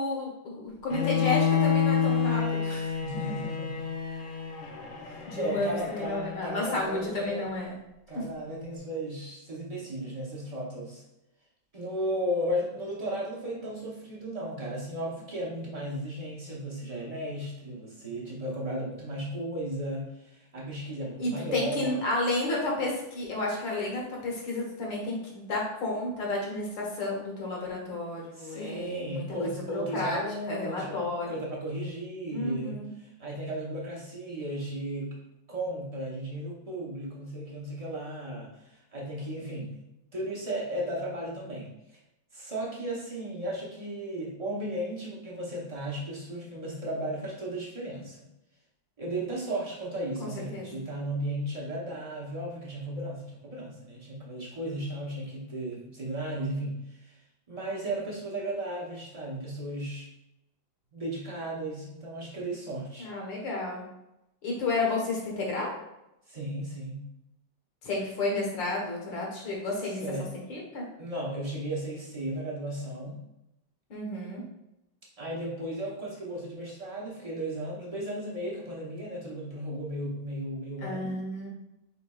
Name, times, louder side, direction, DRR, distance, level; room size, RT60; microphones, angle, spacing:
voice 1, 0.0-2.9 5.3-7.8 8.1-8.3 21.2-29.2 29.7-30.2 30.5-31.3 32.3-32.9 50.2-50.7 63.0-63.9 64.4-65.7 67.8-70.0 70.5-70.8 73.9-74.4 80.8-81.5, left 2 dB, 70° left, -2 dB, 1.9 m, -31 dB
Bowed string instrument, 0.9-6.9, left 7 dB, 85° left, 0.6 m, -29 dB
voice 2, 3.0-3.9 5.0-7.5 8.1-11.0 11.7-22.0 28.3-31.0 31.3-35.1 35.5-39.8 40.1-41.7 42.3-48.2 49.0-57.2 57.5-60.1 60.9-63.1 66.3-67.0 69.9-70.3 71.0-73.2 75.2-81.2, right 1 dB, 65° right, -5 dB, 0.3 m, -35 dB
5.5 x 4.2 x 2.3 m, 0.89 s
omnidirectional pair, 2.1 m